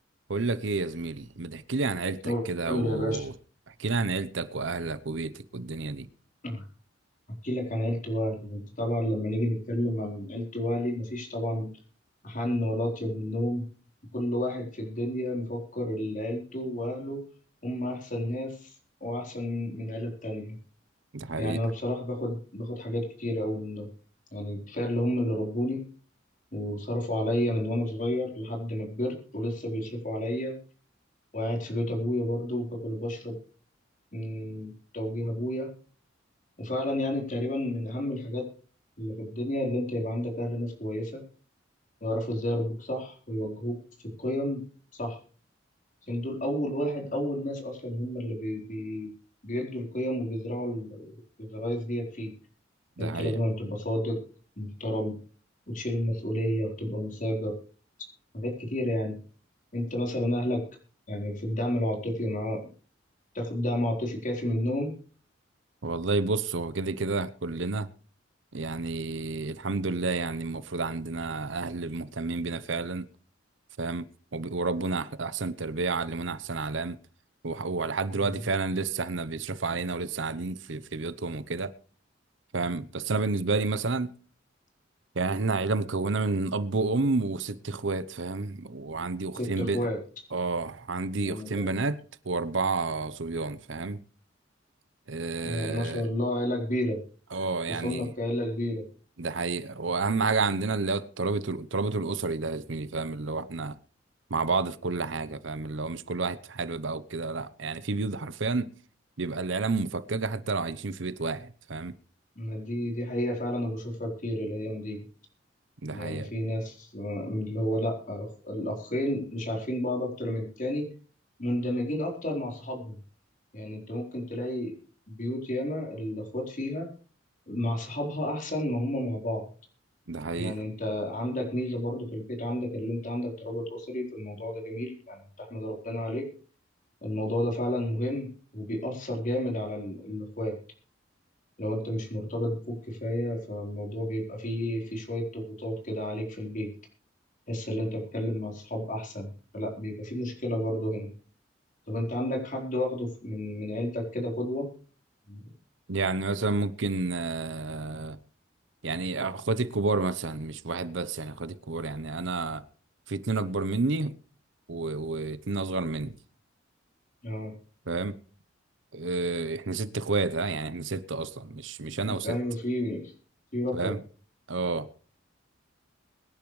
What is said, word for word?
بقول لك ايه يا زميلي، ما تحكي لي عن عيلتك قول كده، قول يا باشا. واحكي لي عن عيلتك واهلك وبيتك والدنيا دي. أحكي لك عن عيلة والدي. أنت طبعا لما نيجي نتكلم عن عيلة والدي مفيش طبعا أحن ولا أطيب منهم. كل واحد في الدنيا مفكر إن عيلته وأهله هم أحسن ناس وأحسن من العيلة التانية. ده يعني أنا حقيقة. بصراحة باخد باخد حاجات كتير أوي منهم. يعني تخيل هم اللي ربوني وصرفوا عليا من وأنا صغير لحد ما كبرت ولسه بيصرفوا عليا، وقاعد في بيت أبويا برضه وباكل وبشرب من توجيه أبويا. وفعلا يعني تقريبا من أهم الحاجات اللي في الدنيا اللي أنت يبقى عندك أهل ناس كويسة ويعرفوا إزاي يربوك صح ويوجهوك في القيم صح. عشان دول أول واحد أول ناس أصلا هم اللي بي بي بيدوا القيم وبيزرعوا ال- الغرايز ديت فيك. إن ده أنت حقيقة. لازم تبقى صادق محترم وتشيل المسؤولية وتبقى مثابر. حاجات كتير يعني. أنت مثلا أهلك يعني في الدعم العاطفي مع تاخد دعم عاطفي كافي منهم. والله بص، هو كده كده كلنا يعني الحمد لله، يعني المفروض عندنا اهل مهتمين بينا فعلا. فاهم؟ وب- وربنا أح- احسن تربية، علمونا احسن علام. وح- ولحد دلوقتي فعلا لسه احنا بيصرفوا علينا ولسه قاعدين في في بيوتهم وكده. فاهم؟ بس انا بالنسبة لي مثلا، يعني احنا عيلة مكونة من أب وأم وست إخوات. فاهم؟ وعندي ست أختين ب... إخوات. اه عندي أختين بنات وأربعة صبيان. فاهم؟ يعني ما شاء اه. الله عيلة كبيرة. آه، تصنف يعني كعيلة كبيرة. ده حقيقة. وأهم حاجة عندنا اللي هو الترابط الترابط الأسري ده يا زميلي. فاهم؟ اللي هو احنا مع بعض في كل حاجة. فاهم؟ اللي هو مش كل واحد في حاله بقى وكده، لا، يعني في بيوت حرفيا بيبقى العيلة مفككة حتى لو عايشين في بيت واحد. فاهم؟ ما دي دي حقيقة فعلا أنا بشوفها كتير الأيام دي. ده يعني حقيقة. في ناس آه، اللي هو لأ أخ- الأخين مش عارفين بعض أكتر من التاني، مندمجين أكتر مع صحابهم. يعني أنت ممكن تلاقي بيوت ياما الأخوات فيها مع صحابها أحسن ما هم مع بعض. ده يعني حقيقة. أنت عندك ميزة برضه في البيت عندك اللي أنت عندك ترابط أسري في الموضوع ده جميل، يعني تحمد ربنا عليه. الموضوع ده فعلا مهم وبيأثر جامد على ال- الإخوات. لو انت مش مرتبط بفوق كفاية فالموضوع بيبقى فيه فيه شوية ضغوطات كده عليك في البيت. تحس ان انت بتتكلم مع اصحاب احسن، فلا بيبقى فيه مشكلة برضه هنا. طب انت عندك حد واخده في- من من عيلتك كده قدوة؟ يعني مثلا ممكن آه، يعني اخواتي الكبار مثلا، مش واحد بس، يعني اخواتي الكبار، يعني انا في اتنين اكبر مني و... واتنين اصغر مني. اه. فاهم؟ آه، احنا ست اخوات. ها، يعني احنا ست اصلا، مش مش انا ايوه وست. في في فاهم؟ رقم. اه.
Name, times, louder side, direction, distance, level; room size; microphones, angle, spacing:
voice 1, 0.3-3.3 3.7-6.1 21.1-21.6 53.0-53.4 65.8-67.9 68.5-73.1 73.8-77.0 77.4-81.7 82.5-84.1 85.2-89.9 90.3-92.0 92.2-94.0 95.1-96.1 97.3-98.1 99.2-103.8 104.3-108.7 109.2-111.9 115.8-116.3 130.1-130.6 155.9-158.2 158.8-162.6 163.1-164.1 164.7-166.1 167.9-168.2 168.9-172.4 173.7-174.0 174.5-174.9, right 3 dB, 70° right, 0.8 m, -30 dB
voice 2, 2.2-3.3 6.4-6.6 7.4-11.7 12.2-13.7 14.1-17.2 17.6-18.7 19.0-20.5 21.4-23.9 24.3-25.8 26.5-30.6 31.3-33.4 34.1-35.7 36.6-38.5 39.0-41.2 42.0-43.8 44.0-44.6 44.9-45.2 46.1-49.1 49.4-51.1 51.4-52.3 53.0-54.2 54.6-55.2 55.7-57.6 58.3-59.2 59.7-60.7 61.1-62.7 63.3-64.9 78.2-78.4 89.3-90.0 91.1-91.7 95.4-97.0 97.7-98.9 112.4-115.0 115.9-120.9 121.4-123.0 123.5-124.7 125.1-126.9 127.5-129.4 130.4-136.3 137.0-140.6 141.6-146.7 147.5-151.1 151.9-154.7 155.3-155.4 167.2-167.5 172.1-173.1 173.5-174.0, left 1 dB, 40° left, 4.1 m, -31 dB
23.0 x 10.5 x 3.2 m
head